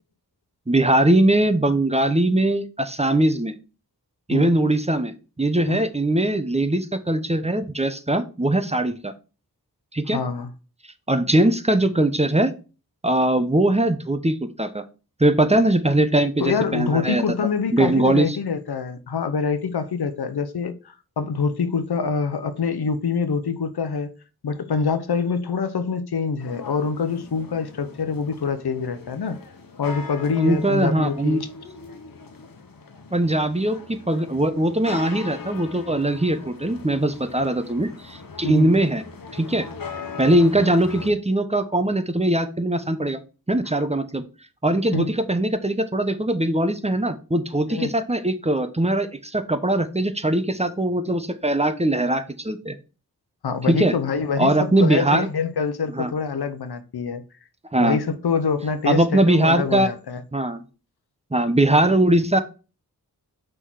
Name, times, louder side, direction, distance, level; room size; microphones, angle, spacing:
voice 1, 0.7-3.5 4.3-9.1 9.9-10.2 11.1-12.5 13.0-14.8 15.2-17.2 17.7-18.4 30.4-31.4 33.1-39.0 39.3-39.7 40.2-43.2 43.5-44.2 44.6-52.8 53.7-53.9 54.4-55.3 55.9-56.1 57.7-58.0 58.8-59.9 60.3-60.6 61.3-62.4, right 1 dB, 15° right, 0.9 m, -21 dB
voice 2, 10.1-10.5 16.4-24.1 24.4-29.4 29.8-31.5 38.4-38.7 40.0-40.1 44.9-45.1 47.7-47.9 53.4-54.5 54.8-57.2 57.8-60.2, left 5 dB, 85° left, 0.9 m, -25 dB
sound 1, 26.4-41.1, left 4 dB, 60° left, 1.2 m, -40 dB
6.0 x 3.9 x 6.1 m
wide cardioid pair, 65°, 37 cm